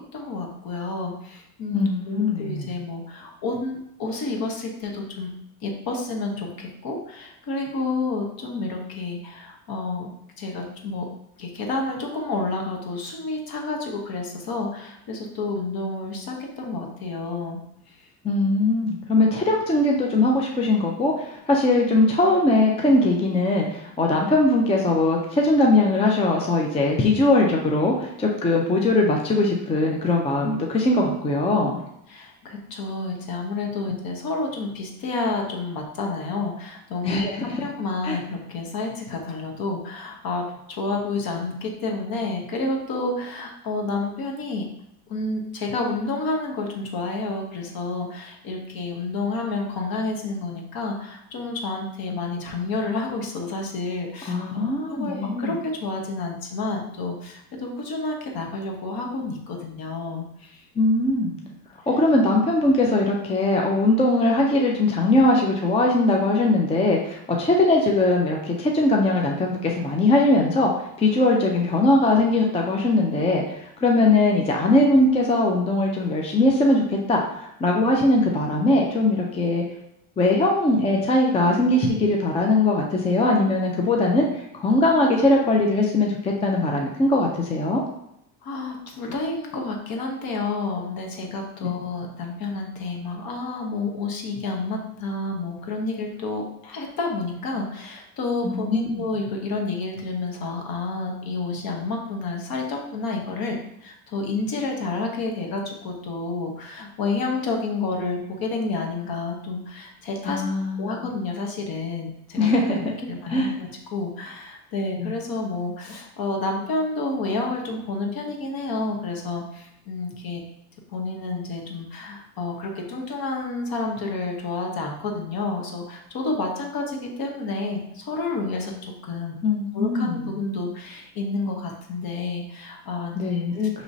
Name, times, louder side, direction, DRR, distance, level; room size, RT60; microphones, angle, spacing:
voice 1, 0.1-5.3 5.6-10.1 10.4-11.1 11.4-17.6 17.9-18.0 32.1-44.6 45.1-60.6 61.4-61.5 88.4-110.4 110.8-112.5 113.1-120.4 120.9-128.7 129.0-129.4 129.7-133.4, left 3 dB, 50° left, 1 dB, 1.1 m, -30 dB
voice 2, 1.7-2.7 18.2-31.8 37.0-37.6 38.0-38.2 54.3-55.5 60.8-61.4 61.9-70.7 71.0-73.4 73.8-79.6 80.2-87.8 98.4-99.0 110.2-111.1 112.4-113.5 115.0-115.1 129.4-130.4 133.1-133.8, left 2 dB, 15° left, 0 dB, 0.4 m, -21 dB
6.0 x 3.0 x 2.6 m, 0.79 s
cardioid pair, 120°, 45 cm